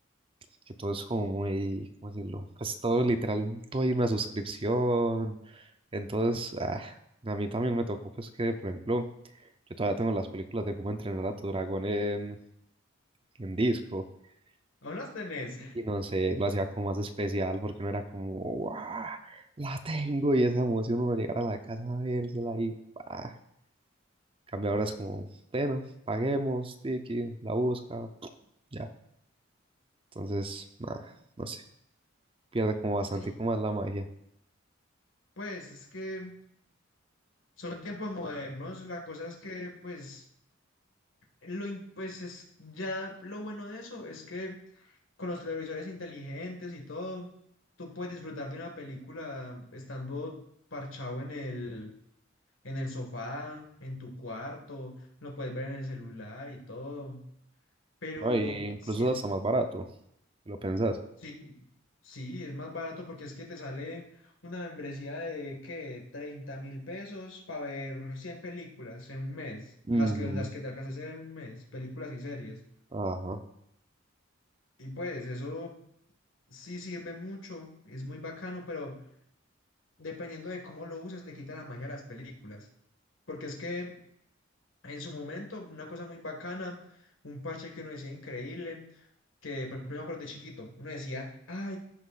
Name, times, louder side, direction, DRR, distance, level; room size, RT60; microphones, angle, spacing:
voice 1, 0.7-5.7 5.9-7.0 7.2-9.0 9.8-12.4 13.4-14.0 15.8-22.7 23.1-23.3 24.5-25.3 25.5-28.3 28.7-28.9 30.2-31.6 32.5-34.1 58.2-59.8 60.5-61.0 69.9-70.5 72.9-73.4, right 1 dB, 25° right, 8 dB, 0.6 m, -30 dB
voice 2, 14.8-15.8 33.1-33.4 35.4-36.4 37.6-40.2 41.4-47.3 47.8-50.4 50.7-51.9 52.6-57.2 58.0-59.2 61.2-61.6 62.0-72.6 74.8-75.8 76.5-79.0 80.0-82.7 83.3-84.0 84.8-89.0 89.4-91.8, left 2 dB, 80° left, 2 dB, 1.7 m, -39 dB
15.5 x 6.0 x 2.5 m, 0.75 s
head